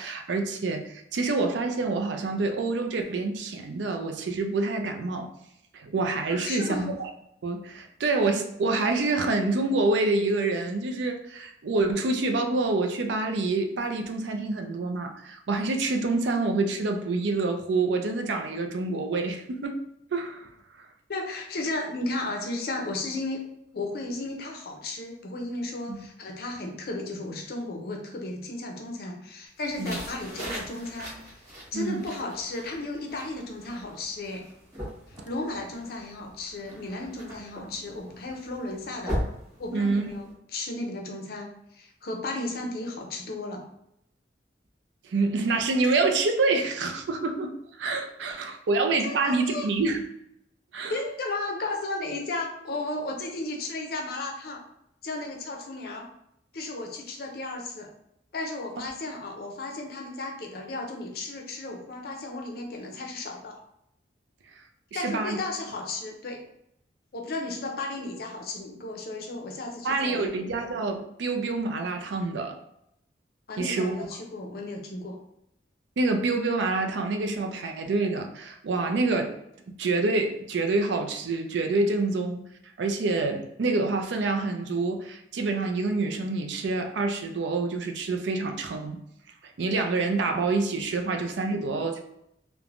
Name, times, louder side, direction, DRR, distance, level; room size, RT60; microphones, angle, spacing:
voice 1, 0.0-5.3 5.7-7.1 7.4-19.8 20.1-20.5 25.9-26.1 29.8-30.0 31.7-32.0 39.7-40.0 45.0-50.0 50.7-50.9 64.9-65.4 69.8-72.6 73.6-74.1 76.0-79.3 79.8-82.4 82.8-89.0 89.6-92.0, right 3 dB, 80° right, 4 dB, 0.4 m, -27 dB
voice 2, 6.3-6.9 21.1-23.5 23.7-31.4 31.7-34.4 35.1-39.2 39.6-43.6 49.0-49.7 50.9-54.6 55.0-56.1 56.5-57.9 58.3-63.6 64.9-66.4 67.1-70.3 73.5-75.2, left 2 dB, 55° left, 1 dB, 0.5 m, -34 dB
sound 1, 29.6-40.3, equal, 20° right, 1.0 m, -39 dB
3.2 x 2.1 x 2.5 m, 0.77 s
head